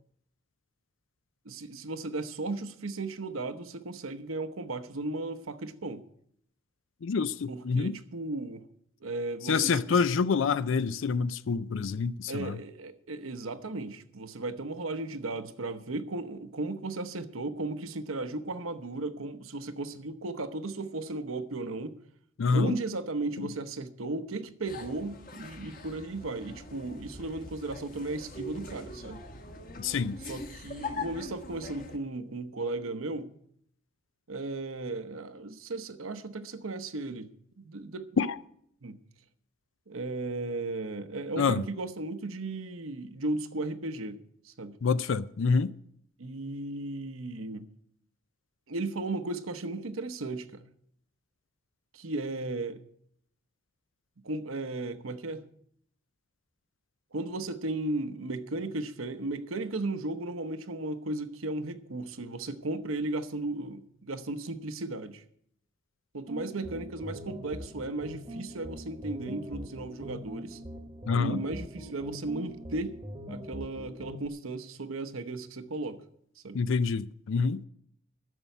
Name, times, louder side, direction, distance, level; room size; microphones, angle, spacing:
voice 1, 1.4-6.0 7.5-8.6 9.0-10.0 12.3-22.0 22.5-29.2 30.3-33.3 34.3-37.3 37.6-38.2 38.8-39.0 39.9-44.8 46.2-47.7 48.7-50.6 51.9-52.8 54.2-55.4 57.1-65.2 66.1-70.6 71.1-72.9 73.3-76.0 76.4-76.6, right 2 dB, 75° right, 0.9 m, -35 dB
voice 2, 7.0-8.0 9.4-12.6 22.4-22.7 23.4-23.5 29.8-30.2 38.2-38.3 41.4-41.7 44.8-45.7 71.1-71.4 76.5-77.6, left 5 dB, 65° left, 0.4 m, -27 dB
sound 1, 24.6-32.0, left 2 dB, 40° left, 1.4 m, -42 dB
sound 2, 66.3-74.3, equal, 20° right, 1.1 m, -42 dB
11.0 x 6.9 x 9.1 m
head